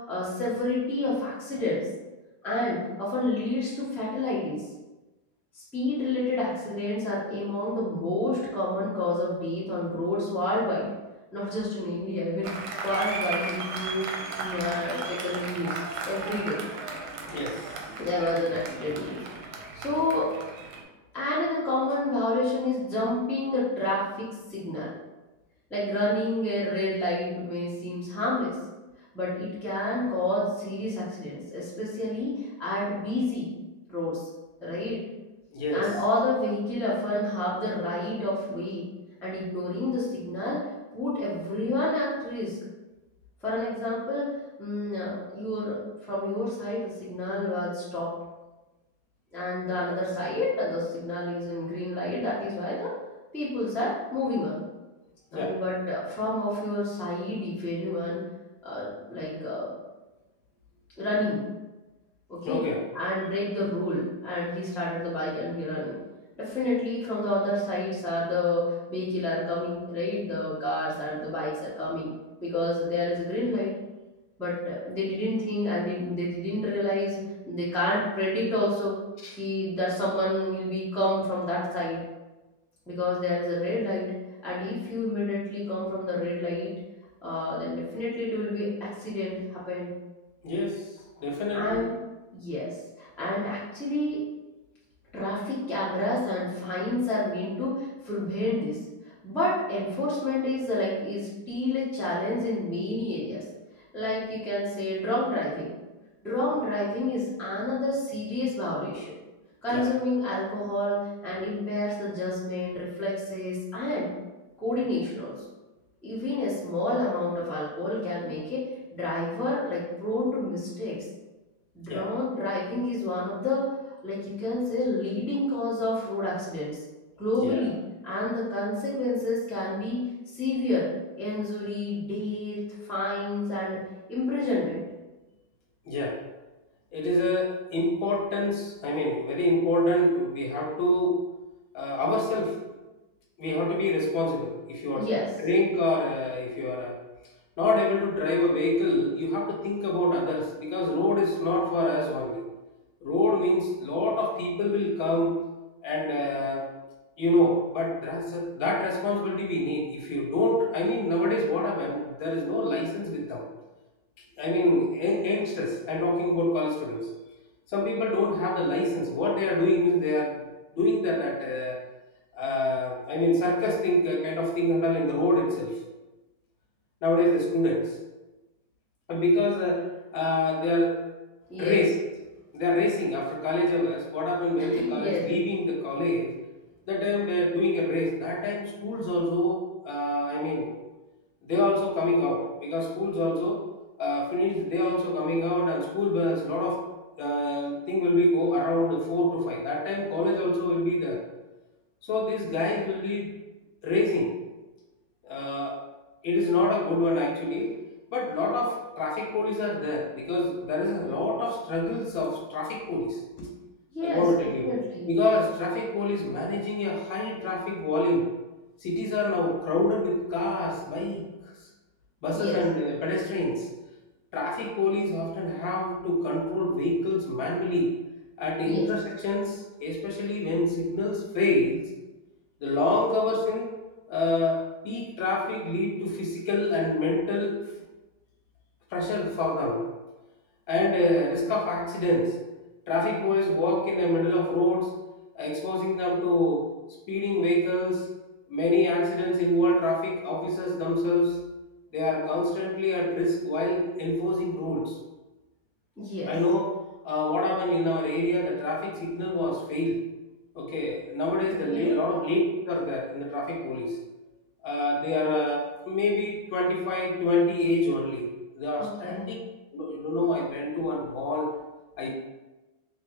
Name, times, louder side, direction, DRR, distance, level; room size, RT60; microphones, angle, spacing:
voice 1, 0.0-1.9 2.4-4.6 5.5-10.9 11.3-14.1 14.4-16.6 18.0-19.2 19.7-20.3 21.1-24.9 25.7-28.6 29.1-33.5 33.9-34.3 34.6-35.0 35.7-38.9 39.2-40.6 40.9-42.6 43.4-44.3 44.6-45.8 46.1-48.1 49.3-52.9 53.3-54.6 55.3-58.2 58.6-59.7 61.0-61.4 62.3-62.7 62.9-66.0 66.4-72.1 72.4-73.7 74.4-79.0 79.4-82.0 82.9-84.1 84.4-86.7 87.2-89.9 91.5-92.0 92.3-94.2 95.1-98.8 99.0-103.4 103.9-105.7 106.2-109.1 109.6-114.1 114.6-115.3 116.0-121.0 121.7-123.7 124.0-126.8 127.2-127.8 128.0-130.9 131.2-133.8 134.1-134.8 144.9-145.3 181.5-181.8 184.7-185.2 213.9-214.2 214.6-215.1 222.3-222.6 228.6-228.9 256.0-256.3 261.7-261.9 268.8-269.4, left 2 dB, ahead, -9 dB, 0.7 m, -29 dB
Applause, 12.4-20.8, right 3 dB, 80° right, 1.4 m, -36 dB
voice 2, 17.3-17.7 35.5-35.9 55.3-55.5 62.4-62.8 79.2-79.3 90.4-90.8 91.2-91.8 109.7-109.9 121.9-122.1 127.4-127.6 135.9-136.2 136.9-141.2 141.7-142.5 143.4-145.1 145.4-147.0 147.6-152.4 153.0-155.3 155.8-156.6 157.2-163.4 164.4-167.0 167.7-170.4 170.8-171.8 172.3-175.7 177.0-178.0 179.1-179.8 180.1-181.0 181.6-181.9 182.5-186.4 186.9-190.7 191.4-193.6 194.0-196.8 197.2-201.2 202.0-203.3 203.8-204.3 205.2-205.8 206.2-207.7 208.1-213.5 214.0-214.7 215.1-218.3 218.8-221.5 222.2-223.7 224.3-227.9 228.4-231.9 232.6-233.7 234.1-237.6 238.9-239.8 240.7-242.3 242.9-244.9 245.4-246.6 247.1-248.1 248.5-251.4 251.9-255.0 256.2-256.7 257.0-260.0 260.5-262.4 262.6-264.0 264.6-268.3 268.6-269.4 269.7-271.5 272.0-272.1, left 2 dB, 75° left, 0 dB, 1.4 m, -26 dB
3.3 x 3.1 x 3.0 m, 1.1 s
omnidirectional pair, 2.2 m